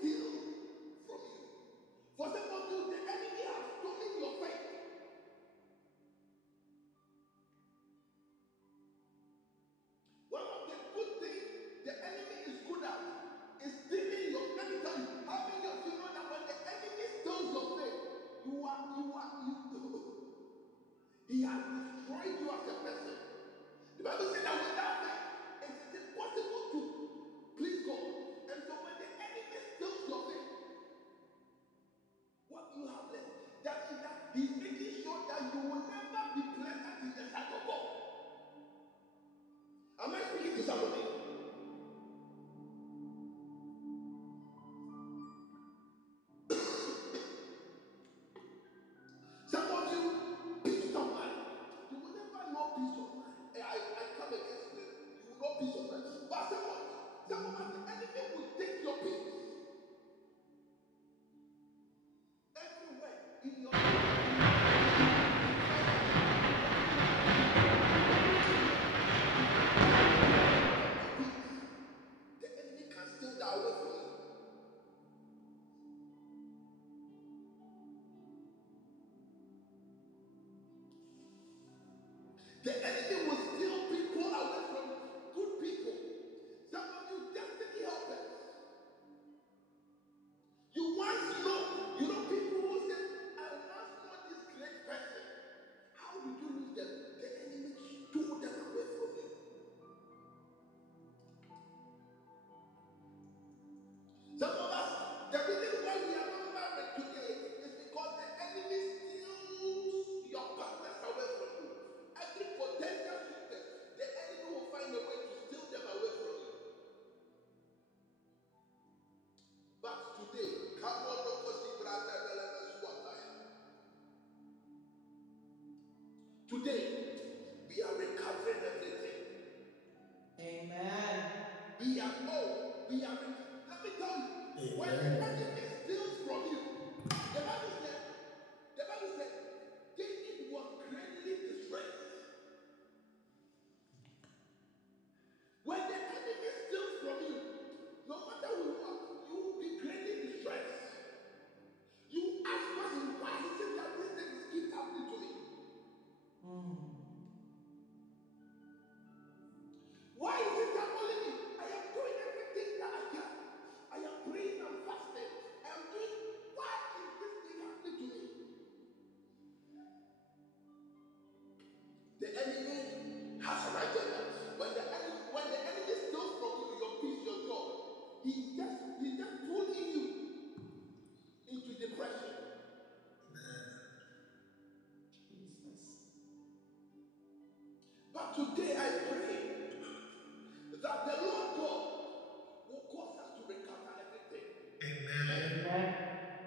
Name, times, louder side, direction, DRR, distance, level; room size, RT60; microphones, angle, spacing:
voice 1, 2.2-4.6 10.3-11.5 12.0-13.0 13.6-16.4 16.7-17.9 18.4-19.8 21.3-23.1 24.0-25.2 26.2-26.8 27.6-28.0 28.7-28.9 29.2-30.4 32.5-33.2 33.6-36.3 36.5-37.8 40.0-41.7 42.9-44.3 44.6-45.3 46.5-46.9 49.5-50.1 50.6-51.3 51.9-52.9 53.5-54.1 54.3-54.4 55.4-56.0 56.3-56.8 57.3-59.1 62.6-62.7 63.0-63.1 63.4-66.0 66.6-66.7 66.9-67.5 67.9-68.2 68.5-69.4 69.8-71.3 73.0-74.0 82.6-84.8 85.3-85.9 86.7-86.8 87.1-87.5 87.7-88.2 90.8-91.7 92.0-93.0 93.4-94.2 94.6-95.0 96.0-96.9 97.5-97.7 98.1-98.8 104.3-104.9 105.3-106.7 107.1-107.3 107.9-108.1 108.4-109.9 110.3-111.3 112.2-112.3 112.6-113.2 113.5-113.6 114.0-115.2 115.5-116.1 119.8-120.0 120.3-120.5 120.8-123.1 126.5-126.8 127.7-129.1 131.8-132.5 132.9-133.1 133.7-134.2 134.8-136.6 137.3-138.0 138.8-139.3 140.0-140.6 141.0-141.4 141.7-141.8 145.7-147.4 148.1-148.9 149.3-150.2 150.4-150.6 152.1-154.1 154.5-154.8 160.2-161.3 161.6-162.3 162.5-163.3 163.9-165.3 165.6-166.1 166.6-167.3 167.6-167.7 168.0-168.2 172.2-174.2 174.6-175.0 175.3-177.6 178.2-178.7 179.0-180.0 181.5-181.6 182.0-182.1 188.1-189.4 190.7-191.9 192.7-193.1 193.5-193.8 194.3-194.4, equal, 5° left, -5 dB, 0.7 m, -41 dB
voice 2, 57.3-57.7 130.4-131.3 156.4-156.9 185.3-185.4 185.8-185.9 195.3-195.8, equal, 25° right, -4 dB, 1.2 m, -42 dB
sound 1, 63.7-70.6, right 1 dB, 70° right, 1.0 m, -29 dB
voice 3, 134.6-135.5 137.0-137.2 169.8-169.9 183.3-183.9 189.8-190.1 194.8-195.5, left 2 dB, 80° left, -1 dB, 1.1 m, -40 dB
7.6 x 6.7 x 4.8 m, 2.9 s
head